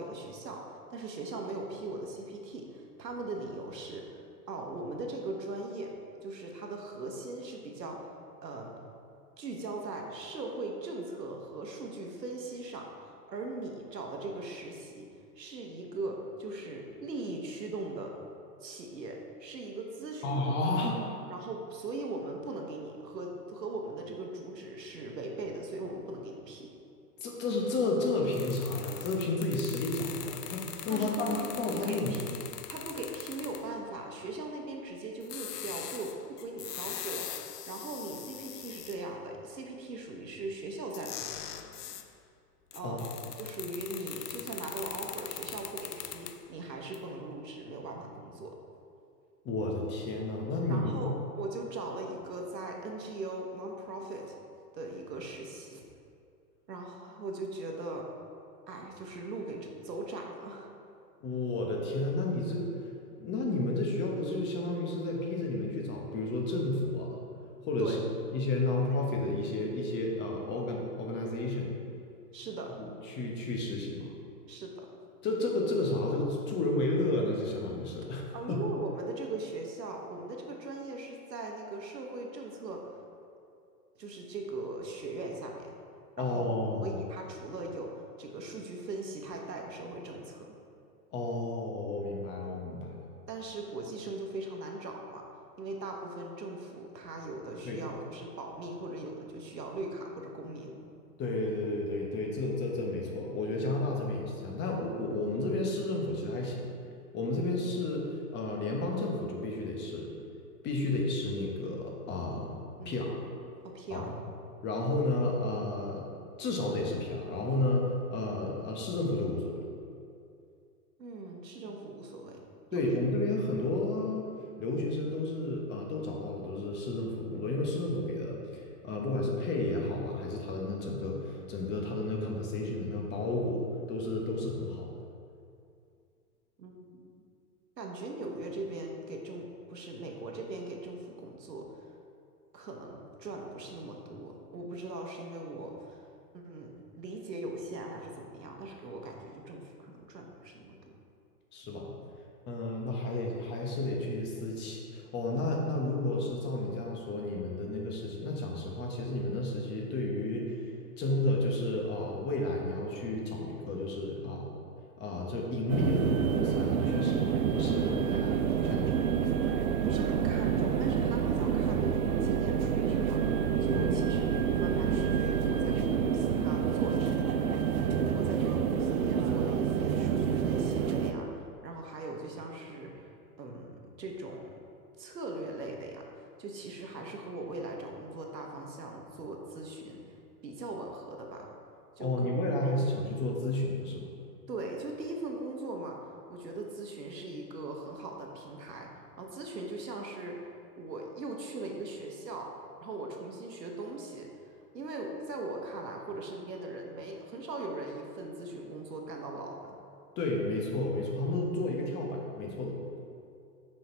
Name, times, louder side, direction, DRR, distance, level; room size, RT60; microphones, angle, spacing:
voice 1, 0.0-4.0 4.5-5.9 6.2-8.7 9.4-15.0 15.4-18.1 18.6-20.6 21.3-26.7 30.9-32.4 32.7-41.4 41.6-41.7 42.7-43.0 43.4-48.5 50.7-54.4 54.7-55.8 56.7-58.1 58.7-60.7 67.8-68.0 72.3-72.7 74.5-74.9 78.3-82.9 84.0-85.7 86.2-86.5 86.8-90.5 93.3-95.2 95.6-100.8 112.8-113.1 113.6-114.1 121.0-122.4 122.7-123.0 136.6-137.1 137.8-141.8 142.5-146.0 146.3-150.7 169.8-173.2 173.6-183.1 183.4-184.4 185.0-190.0 190.4-191.5 192.0-192.3 194.5-196.0 196.3-198.9 199.2-200.4 200.8-209.7, right 2 dB, 80° right, 1 dB, 1.2 m, -40 dB
voice 2, 20.2-21.0 27.2-32.1 42.8-43.0 49.4-51.1 61.2-62.7 63.2-67.2 67.6-71.7 72.8-74.1 75.2-78.2 78.5-78.6 86.2-87.0 91.1-92.9 97.6-97.8 101.2-106.7 107.1-110.2 110.6-112.6 112.8-113.2 113.9-114.1 114.6-116.1 116.4-119.6 122.7-124.2 124.6-133.6 133.9-134.9 151.5-151.9 152.5-160.5 161.0-164.5 165.0-169.1 173.7-173.9 192.0-194.1 210.2-212.8, left 2 dB, 20° left, 0 dB, 0.9 m, -32 dB
sound 1, 28.3-33.7 35.2-39.0 40.9-42.1 42.7-46.5 46.9-47.0, left 10 dB, 75° left, 0.6 m, -42 dB
sound 2, 165.7-181.1, right 8 dB, 60° right, 0.6 m, -28 dB
6.3 x 4.5 x 4.4 m, 2.4 s
hypercardioid pair, 115°, 49 cm